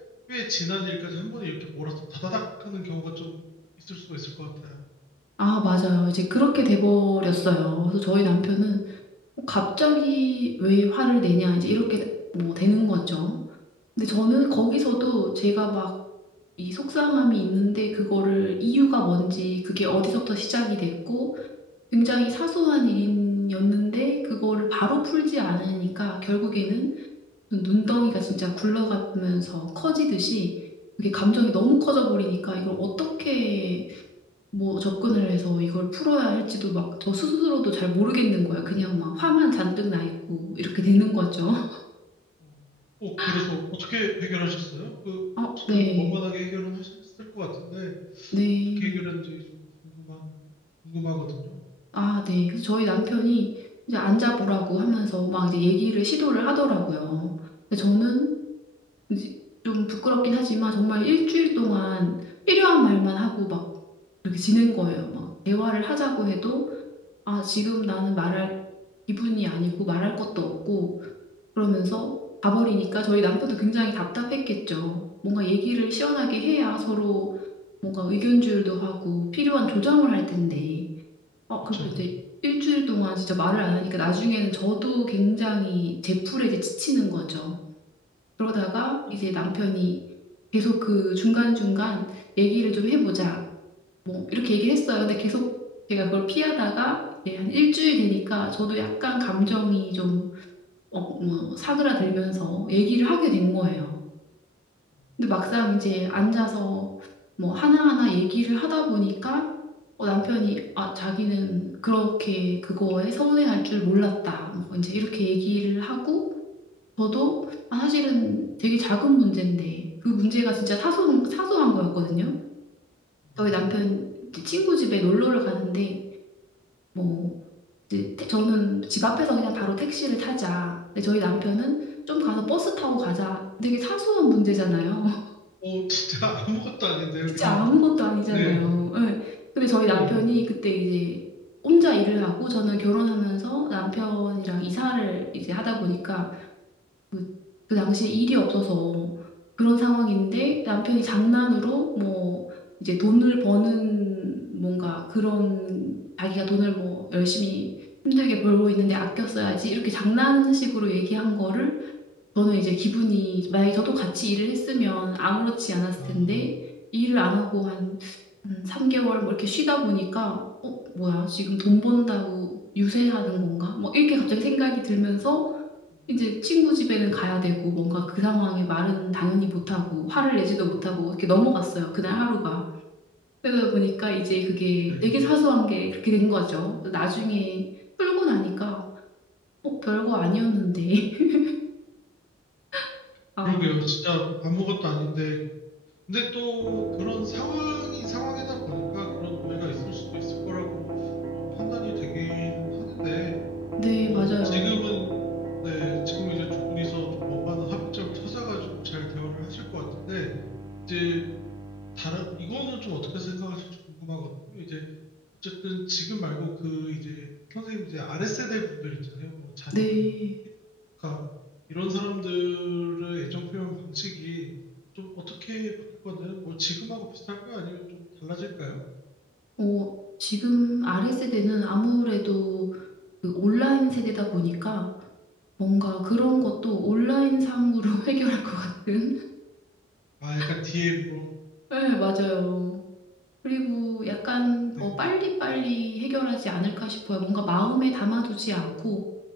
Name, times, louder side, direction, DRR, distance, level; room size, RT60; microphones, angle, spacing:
voice 1, 0.3-3.4 3.8-4.8 42.4-42.6 43.0-45.2 45.7-48.4 48.8-50.5 50.8-51.6 81.7-81.9 89.1-89.2 123.3-123.5 135.6-137.6 138.3-138.6 139.9-140.2 166.0-166.4 175.9-176.1 184.9-185.1 193.4-195.4 196.1-203.4 204.1-205.1 205.6-210.3 210.9-211.2 212.0-214.8 215.4-220.0 221.0-221.2 221.7-224.5 224.9-225.7 226.0-228.8 240.2-241.3 244.8-244.9, left 1 dB, 50° left, -2 dB, 1.3 m, -31 dB
voice 2, 5.4-9.0 9.5-12.0 12.3-13.4 14.0-15.9 16.6-21.5 21.9-26.9 27.5-30.5 31.0-34.0 34.5-41.8 43.2-43.4 45.4-46.1 48.3-49.0 51.9-53.5 53.9-57.3 57.7-58.3 59.1-59.3 59.6-62.1 62.5-63.6 64.2-66.6 67.3-68.5 69.1-70.9 71.6-72.1 72.4-77.3 77.8-80.8 81.5-82.1 82.4-87.5 88.4-89.9 90.5-93.4 94.0-95.4 95.9-97.0 97.2-100.4 100.9-104.0 105.2-106.9 107.4-109.4 110.0-116.2 117.0-117.3 117.7-122.3 123.4-124.0 124.3-126.0 126.9-127.3 127.9-131.7 132.1-135.2 137.4-141.2 141.6-146.5 147.1-147.2 147.7-149.1 149.6-152.4 152.8-157.7 158.0-161.9 162.3-166.5 166.9-168.1 168.4-172.5 172.7-175.6 176.1-182.6 183.4-187.6 188.0-188.8 189.8-191.5 192.7-192.9 193.4-193.7 203.8-204.8 219.7-220.3 229.6-229.8 230.2-232.7 233.2-234.9 235.6-239.1 241.7-242.8 243.4-249.0, left 1 dB, 80° left, 0 dB, 1.6 m, -23 dB
sound 1, 196.6-213.4, right 3 dB, 20° right, 0.8 m, -34 dB
10.5 x 3.7 x 5.0 m, 1.0 s
head